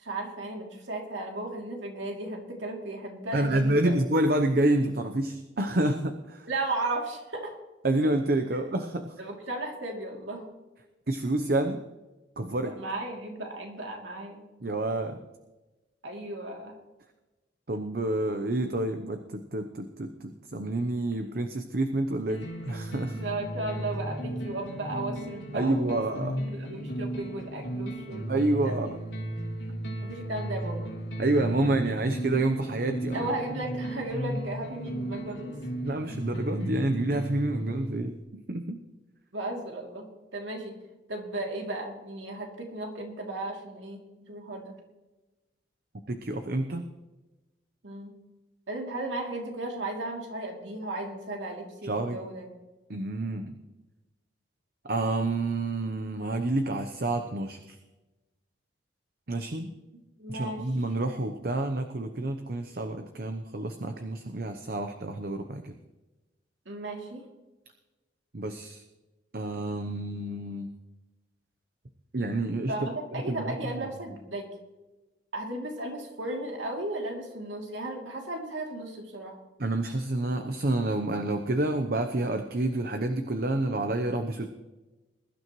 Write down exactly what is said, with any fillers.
مش عارفه يعني، ما تشوف ساعتها انا بابا خلينا في عيد ميلادي، احنا بنتكلم في ايه؟ احنا انا بنتكلم عيد ميلادي الاسبوع اللي بعد الجاي، انت ما تعرفيش؟ لا ما اعرفش. اديني قلت لك اهو. انا ما كنتش عامله حسابي والله. مفيش فلوس يعني؟ كفرت. معايا، عيب بقى عيب بقى معايا. يا واد. ايوه. طب آه، ايه طيب هت- ت- ت- ت- ت- تعمليني برنسس تريتمنت ولا ايه؟ لا ان شاء الله بقى بيك يو اب بقى، واصرف بقى ايوه. وجيب فلوس بقى والشوبينج والاكل والشرب ايوه. وبتاع. مفيش الكلام ده يا بابا. ايوه يا ماما، يعني اعيش كده يوم في حياتي او اه. هجيب لك هجيب لك هابي ميل من ماكدونالدز. لا مش الدرجات دي يعني، تجيب لي هاف ميل من ماكدونالدز ايه؟ بهزر والله. طب ماشي. طب ايه بقى يعني هتبيك مي اب امتى بقى عشان ايه نشوف الحوار ده؟ هبيك يو اب امتى؟ مم. لازم تحدد معايا الحاجات دي كلها عشان عايزه اعمل شعري قبليها وعايزه اساعد على لبسي شعرك. والجو ده. امم أم هاجيلك على الساعة اتناشر. ماشي. عشان عقبال ما ماشي. نروح وبتاع ناكل وكده تكون الساعة بقت كام، خلصنا أكل مثلا قولي على الساعة واحدة، واحدة وربع كده. ماشي. بس أم يعني قشطة. فعامة اجي، طب اجي قبل لابسه لايك، هتلبس البس فورمال قوي ولا البس في النص؟ يعني حاسه البس حاجه في النص بصراحه. أنا مش حاسس إن أنا أصلا، أنا لو أنا لو كده وبقى فيها أركيد والحاجات دي كلها، أنا لو عليا أروح بسوت.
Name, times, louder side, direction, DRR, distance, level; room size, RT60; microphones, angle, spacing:
voice 1, 0.0-3.9 6.4-7.6 9.2-10.4 12.6-14.4 16.0-16.7 23.1-26.0 26.3-28.3 28.6-28.7 30.0-30.9 33.1-35.6 39.3-40.1 40.3-40.8 41.1-44.0 44.3-44.7 47.8-48.1 48.7-52.5 60.2-60.6 66.7-67.2 72.7-74.5 75.3-79.4, right 2 dB, 85° right, 1 dB, 2.9 m, -35 dB
voice 2, 3.3-6.4 7.8-9.1 11.1-11.8 12.4-12.7 14.6-15.2 17.7-23.2 25.5-26.4 28.3-29.0 31.2-33.4 35.8-38.8 46.1-46.9 51.8-52.2 52.9-53.6 54.8-57.8 59.3-59.7 60.3-65.8 68.3-68.8 69.3-70.7 72.1-72.7 73.3-73.5 79.6-84.5, right 2 dB, 55° right, 7 dB, 0.8 m, -28 dB
sound 1, 22.3-38.2, right 1 dB, 70° left, 3.1 m, -35 dB
22.0 x 12.0 x 3.1 m, 1.1 s
head